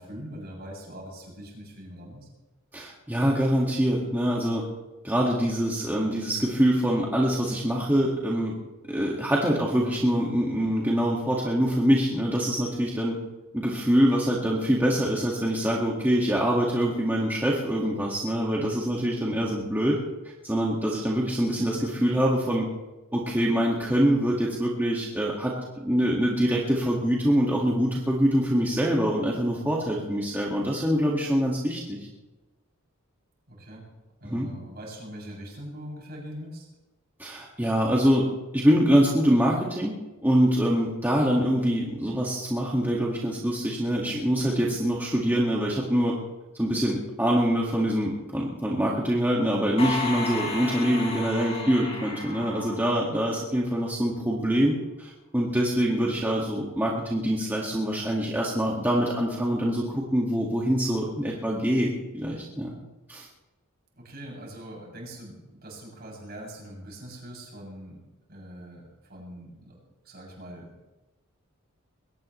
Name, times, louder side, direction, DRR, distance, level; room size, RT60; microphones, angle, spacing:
voice 1, 0.0-2.3 33.5-33.8 34.2-36.7 64.0-68.0 68.3-69.8 70.0-70.7, equal, 45° right, -2 dB, 7.4 m, -42 dB
voice 2, 2.7-4.7 5.0-8.5 8.9-13.1 13.5-20.0 20.4-22.7 23.1-32.1 34.2-34.5 37.2-38.3 38.5-39.9 40.2-46.1 46.5-62.7 63.1-63.3, equal, 10° right, -4 dB, 1.9 m, -24 dB
sound 1, 49.8-53.4, left 3 dB, 30° left, 4.6 m, -33 dB
22.0 x 18.5 x 3.2 m, 1.1 s
head